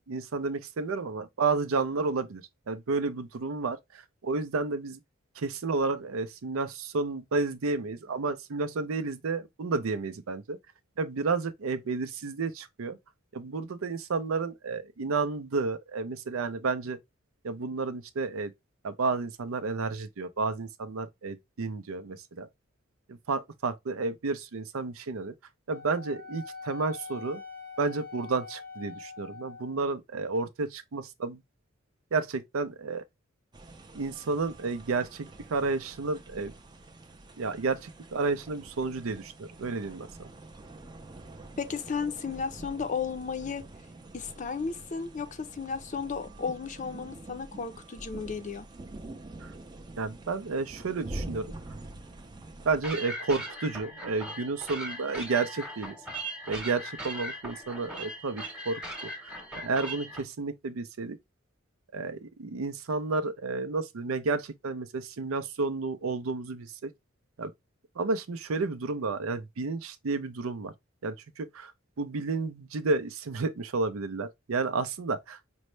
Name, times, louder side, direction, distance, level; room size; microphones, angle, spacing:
voice 1, 0.1-5.0 5.4-10.6 11.0-13.0 13.3-17.0 17.4-18.5 18.8-22.5 23.1-25.3 25.7-27.4 27.8-31.4 32.1-33.0 33.9-36.5 37.4-40.3 49.4-49.5 50.0-51.5 52.6-56.0 56.5-58.8 59.2-59.3 59.6-61.2 61.9-66.9 67.4-67.5 68.0-70.7 71.0-71.7 72.0-75.4, right 4 dB, 85° right, 0.5 m, -31 dB
Wind instrument woodwind instrument, 25.7-29.8, left 5 dB, 45° right, 0.9 m, -44 dB
sound 1, 33.5-52.8, right 2 dB, 20° right, 0.4 m, -46 dB
voice 2, 41.6-43.6 44.1-48.7, left 5 dB, 35° left, 0.5 m, -34 dB
sound 2, 52.8-60.2, right 1 dB, 5° right, 1.0 m, -39 dB
5.2 x 2.1 x 3.1 m
head